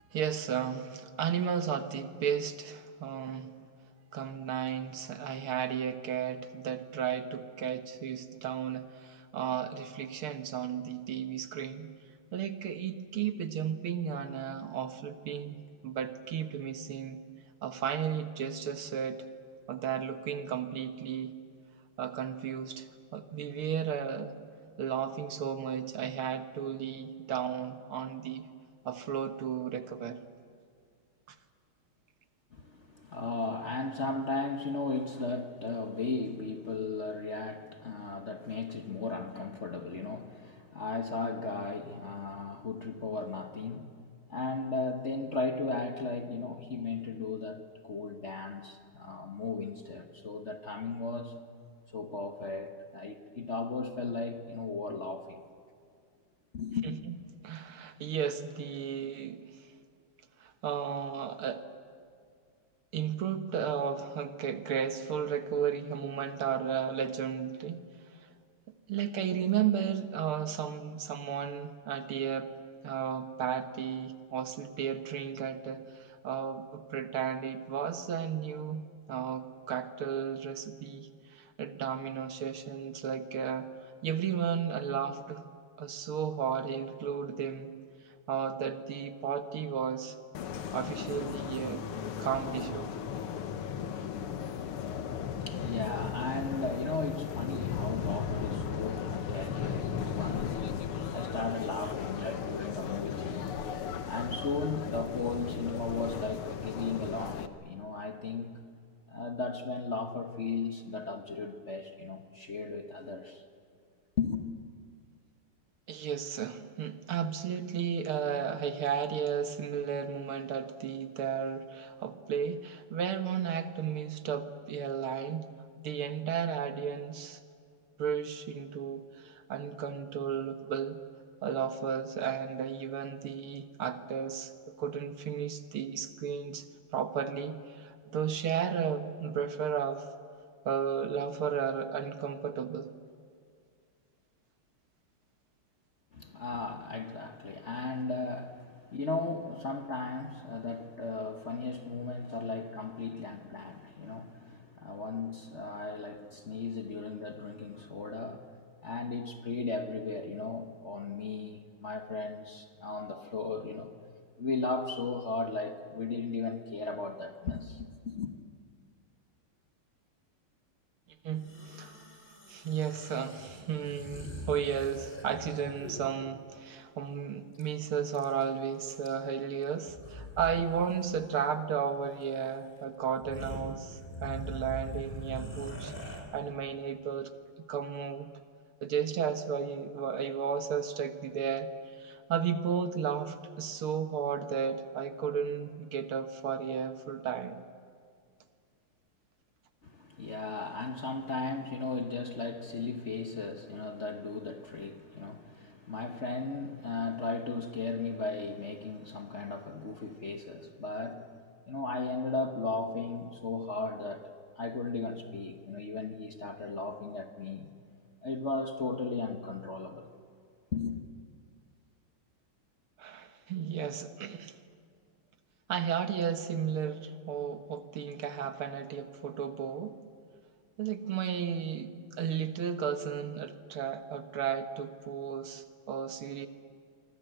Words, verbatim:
Yes, um, animals are the best um, companions. I had a cat that tried to catch his down uh, reflections on the T V screen. Like it kept jumping and uh, or flipping, but kept missing. Uh, finally, it just said, uh, "They're looking completely uh, confused." Uh, we were uh, laughing so much I had to lay down on the uh, floor to recover. Uh, and sometimes, you know, it's that uh, way people uh, react uh, that makes it more uncomfortable. You know, I saw a guy uh, who trip over nothing and uh, then try to act like, you know, he meant to do that cool dance uh, move instead. So the timing was so perfect. It, it almost felt like, you know, over laughing. Yes, the uh, uh, improved uh, gra- graceful recovery movement are uh, legendary. Like I remember uh, some someone at a uh, party or slipped a drink at uh, pretend it was a new uh, cocktail recipe at domino sessions. Like uh, everyone laughed uh, so hard, include them, uh, that the party was officially a comedy show. Yeah, and uh, you know, it's funny how laughter is so contagious. Once I started laughing like during a movie scene, and soon the whole cinema was like giggling along. You know, I think uh, that's when laughter feels that absolute best. You know, shared with others. Yes, mm, absolutely. Uh, I had a similar moment at the their uh, play where one actor missed up a line. The entire audience burst into uncontrollable laughter, and even the actors couldn't finish the screens properly. Those share a buffer of uh, laughter are uncomfortable. Ah, exactly. And uh, you know, sometimes uh, that uh, funniest moments are like completely unplanned. You know, uh, once uh, I like sneezed during the drinking soda, and it sprayed everywhere. You know, on me, my friends, on the floor. You know, we laughed so hard, like we didn't even care about that mess. Yes, uh, hmm, oh yes, accidents, um, um, misses are always uh, hilarious. I once uh, trapped over a, a cotton house and landed in a bush, and my neighbor come out just as I, I was uh, stuck there. Uh, we both laughed so hard that I couldn't get up for a full time. Yeah, and sometimes you know it's just like silly faces, you know, that do the trick. You know, my friend uh, tried to scare me by making some kind of a goofy faces, but you know I ended up laughing so hard that I couldn't even speak. You know, even he started laughing at me. It was totally uncontrollable. Yes, I had a similar o- of thing happen at a photo booth. Like my little cousin uh, try, uh, tried to pose uh, seriously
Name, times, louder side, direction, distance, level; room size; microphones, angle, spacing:
voice 1, 0.1-3.5 4.1-11.9 12.3-17.2 17.6-19.2 19.7-21.3 22.0-22.9 23.1-24.3 24.8-28.4 28.9-30.2 56.8-57.2 57.4-59.7 60.4-61.7 62.9-67.9 68.9-72.5 72.8-85.5 85.8-87.7 88.3-90.2 90.7-91.8 92.2-92.9 115.9-125.5 125.8-127.4 128.0-131.0 131.4-136.7 136.9-140.1 140.7-142.9 171.2-171.9 172.5-187.3 187.7-188.3 188.8-191.7 192.0-197.6 223.0-224.5 225.7-230.0 230.8-236.5, right 8 dB, 75° right, 2.2 m, -34 dB
voice 2, 32.5-44.0 44.3-51.4 51.9-55.4 56.5-56.9 95.2-108.6 109.1-113.4 114.2-114.5 146.1-158.5 158.8-163.9 164.4-168.3 199.8-211.4 211.7-214.3 214.5-217.7 218.2-220.1 220.7-221.0, left 4 dB, 40° left, 1.2 m, -36 dB
sound 1, 90.3-107.5, left 8 dB, 85° left, 2.0 m, -36 dB
sound 2, 171.4-176.1 177.5-177.6 177.9-178.5 178.9-179.4 179.9-180.6 180.9-181.1 182.2-182.3 182.8-182.9 183.1-186.2, equal, 25° left, 4.3 m, -43 dB
27.0 x 24.5 x 8.0 m
omnidirectional pair, 2.4 m